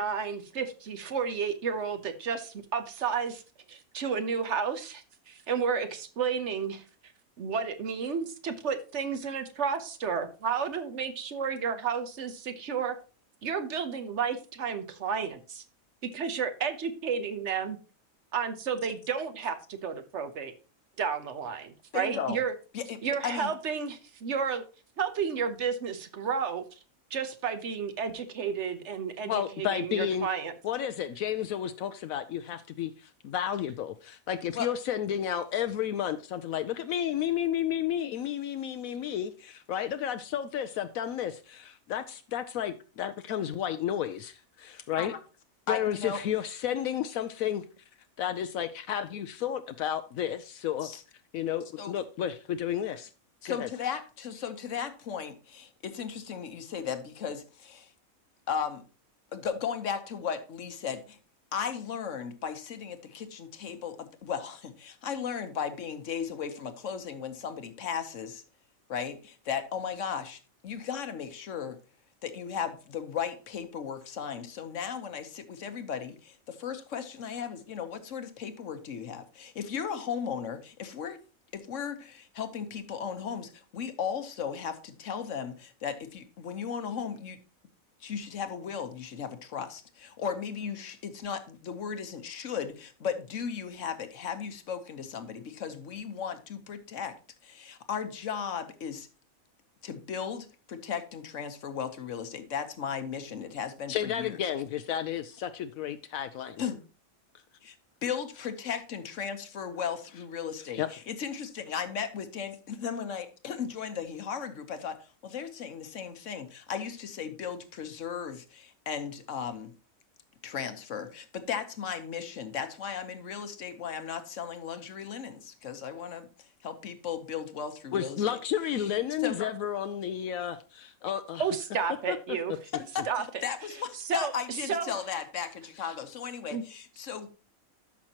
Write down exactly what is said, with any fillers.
fifty, forty-eight year old that just upsized to a new house, and we're explaining what it means to put things in a trust or how to make sure your house is secure. You're building lifetime clients because you're educating them on so they don't have to go to probate down the line, right? Bingo. You're you're I helping mean, you're helping your business grow just by being educated and educating well, by being, your clients. What is it? James always talks about you have to be valuable. Like if well, you're sending out every month something like, look at me, me, me, me, me, me, me, me, me, me, me, right? Look at I've sold this, I've done this. That's that's like that becomes white noise, right? Um, Whereas I, you know, if you're sending something that is like, have you thought about this? Or, you know, so, look, we're, we're doing this. Go so ahead. to that, to, so to that point, it's interesting that you say that because um, go, going back to what Lee said, I learned by sitting at the kitchen table. Of, well, I learned by being days away from a closing when somebody passes, right? That, oh my gosh, you got to make sure that you have the right paperwork signed. So now when I sit with everybody, the first question I have is, you know, what sort of paperwork do you have? If you're a homeowner, if we're if we're helping people own homes, we also have to tell them that if you when you own a home, you you should have a will, you should have a trust. Or maybe you sh- it's not, the word isn't should, but do you have it? Have you spoken to somebody? Because we want to protect. Our job is to build, protect, and transfer wealth through real estate. That's my mission. It has been Say for that years. Again, because that is such a great tagline. Build, protect, and transfer wealth through real estate. Yep. It's interesting. I met with Dan, then when I joined the Hihara group, I thought, well, they're saying the same thing. I used to say build, preserve, and um, transfer. But that's my mission. That's why I'm in real estate, why I'm not selling luxury linens, because I want to help people build wealth through Was real estate. Was luxury linens so, ever on the... Uh, uh, oh, stop it, you. Stop it. That was my, so, I did so, sell that back in Chicago. So anyway, so...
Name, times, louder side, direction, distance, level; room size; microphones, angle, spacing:
voice 1, 0.0-3.4 3.7-6.8 7.4-13.0 13.4-15.6 16.1-17.8 18.3-20.5 21.0-22.5 23.0-24.6 25.0-26.6 27.1-30.5 131.4-132.6 133.1-133.2 133.9-134.3 134.7-134.9 136.5-136.6, right 6 dB, 55° right, 1.2 m, -31 dB
voice 2, 21.9-22.4 22.7-23.5 34.5-34.7 45.0-45.2 45.7-46.2 50.8-51.0 51.8-51.9 53.4-57.9 58.5-58.8 59.3-61.2 61.5-68.4 68.9-71.8 72.2-81.2 81.5-87.4 88.0-97.1 97.4-99.1 99.8-104.4 106.6-106.8 107.6-107.8 108.0-115.0 115.2-119.7 120.4-126.3 126.6-128.4 129.2-129.5 132.7-133.1 133.4-137.3, left 7 dB, 65° left, 1.3 m, -36 dB
voice 3, 29.3-30.3 30.6-45.1 45.7-47.6 48.2-50.9 51.3-53.1 53.4-53.7 103.9-106.6 110.7-110.9 127.9-131.4 132.1-132.2, left 10 dB, 80° left, 1.0 m, -32 dB
13.0 x 6.0 x 2.9 m
omnidirectional pair, 1.5 m